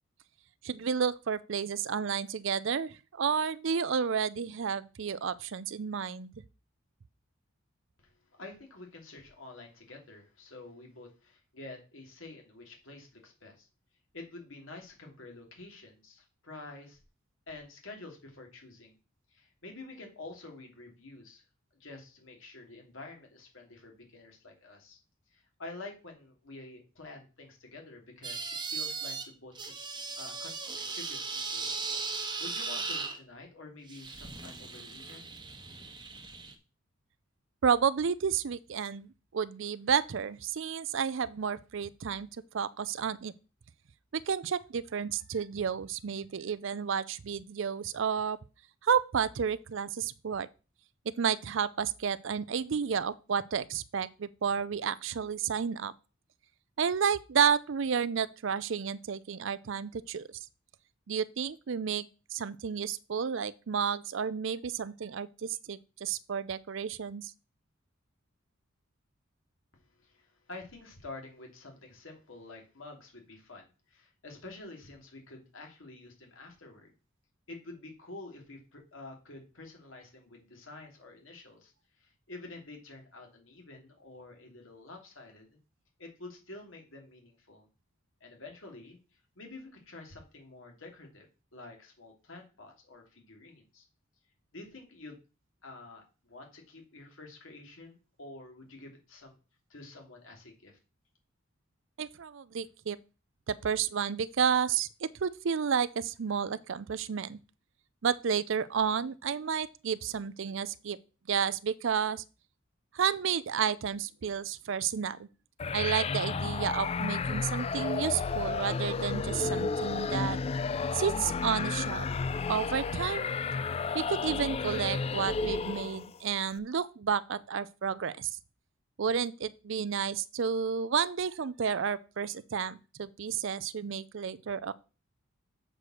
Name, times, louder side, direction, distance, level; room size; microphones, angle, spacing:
voice 1, 0.6-6.3 37.6-42.3 42.5-43.3 44.1-48.4 48.8-50.5 51.1-55.9 56.8-60.3 61.1-62.1 62.3-67.3 102.0-103.0 103.5-107.4 108.0-111.0 111.3-112.2 112.9-115.3 115.7-120.4 120.9-122.1 122.5-123.3 123.9-128.3 129.0-134.7, right 7 dB, 65° right, 0.5 m, -31 dB
voice 2, 8.3-13.7 14.1-17.0 17.5-19.0 19.3-21.4 21.8-25.0 25.3-28.4 28.7-29.8 30.2-31.8 32.4-35.3 70.0-76.9 77.5-81.7 82.0-85.6 86.0-87.7 88.2-89.0 89.4-93.9 94.5-95.2 95.6-99.4 99.7-100.8, left 2 dB, 70° left, 2.8 m, -48 dB
sound 1, 28.2-29.2 29.5-33.2 33.9-36.5, right 4 dB, 20° right, 1.2 m, -37 dB
sound 2, 115.6-126.2, left 4 dB, 30° left, 0.4 m, -32 dB
7.5 x 4.8 x 6.3 m
head